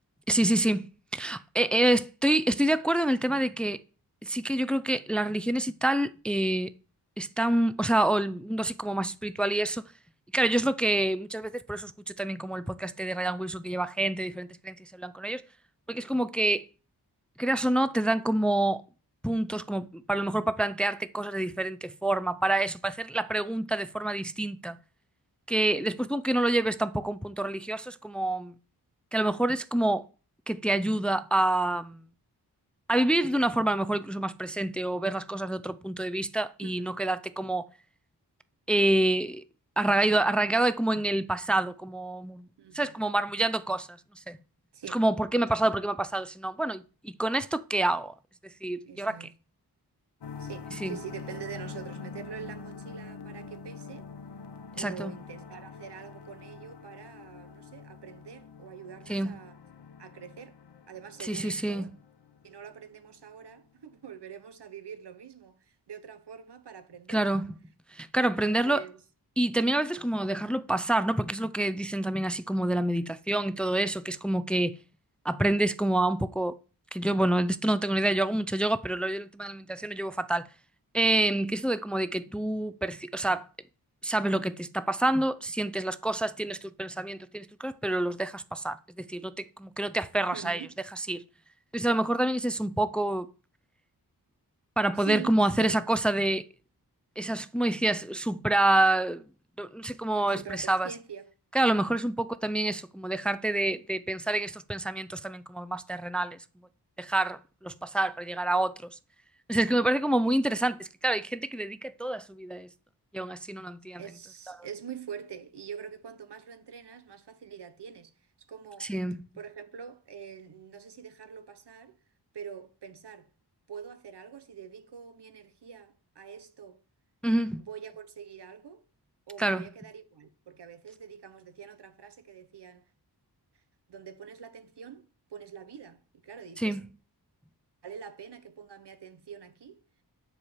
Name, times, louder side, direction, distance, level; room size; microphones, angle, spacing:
voice 1, 0.3-3.8 4.2-6.7 7.2-9.8 10.3-15.4 15.9-16.7 17.4-18.8 19.2-24.8 25.5-28.5 29.1-30.0 30.5-32.0 32.9-37.7 38.7-39.4 39.8-42.5 42.7-44.0 44.3-44.4 44.9-48.1 48.6-49.3 50.8-51.0 54.8-55.1 59.1-59.4 61.2-61.9 67.1-67.5 67.9-68.8 69.4-74.8 75.2-76.6 76.9-80.5 80.9-83.5 84.0-90.7 91.1-91.2 91.7-93.3 94.8-96.5 97.2-99.2 99.6-100.9 101.5-106.4 107.0-108.7 109.5-112.7 113.1-114.0 118.8-119.2 127.2-127.6 129.4-129.6 136.6-136.9, right 1 dB, 5° left, 0.5 m, -27 dB
voice 2, 36.6-36.9 42.6-43.0 44.7-45.0 48.9-49.3 50.4-54.1 54.7-59.6 60.0-60.5 60.9-61.9 62.4-67.4 68.2-69.0 90.3-90.7 94.9-95.8 100.2-101.3 101.7-101.9 110.2-110.3 114.0-118.1 118.5-118.9 119.4-122.0 122.3-123.3 123.7-126.8 127.7-128.8 129.3-132.8 133.9-136.8 137.8-139.8, right 7 dB, 85° right, 1.2 m, -44 dB
sound 1, 50.2-63.0, left 5 dB, 85° left, 1.0 m, -45 dB
10.0 x 4.8 x 6.8 m
wide cardioid pair, 95°, 40 cm